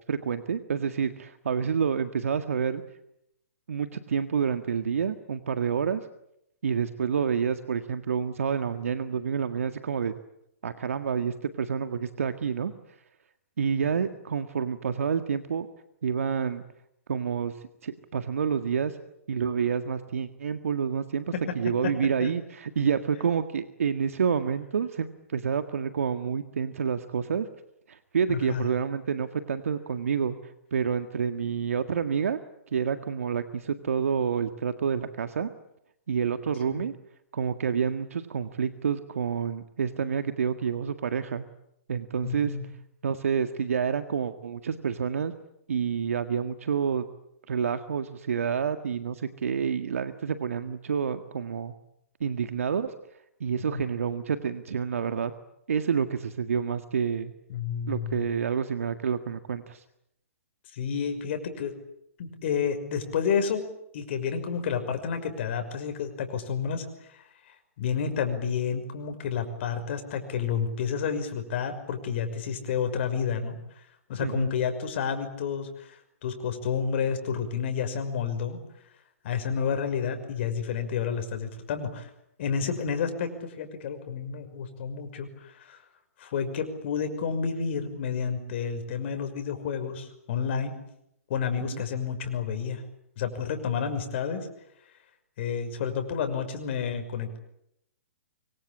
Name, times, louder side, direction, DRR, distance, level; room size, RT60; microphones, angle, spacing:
voice 1, 0.1-2.8 3.7-6.0 6.6-10.1 10.6-12.7 13.6-15.7 16.0-16.6 17.1-19.0 19.3-21.2 21.5-27.5 27.9-32.4 32.7-35.5 36.1-36.9 37.3-41.4 41.9-42.6 43.0-45.3 45.7-47.1 47.5-51.7 52.2-52.9 53.4-55.3 55.7-57.3 57.9-59.8 74.2-74.5 91.7-91.8, right 7 dB, 70° right, 9 dB, 1.8 m, -28 dB
voice 2, 28.3-28.7 36.7-36.8 42.2-42.6 53.7-53.8 57.5-58.2 60.7-61.7 62.2-63.7 63.9-73.6 74.1-78.6 79.2-82.1 82.4-85.8 86.2-90.7 91.3-92.8 93.2-94.5 95.4-97.4, left 6 dB, 50° left, 7 dB, 6.0 m, -30 dB
25.0 x 24.0 x 8.7 m, 0.78 s
hypercardioid pair, 125°, 8 cm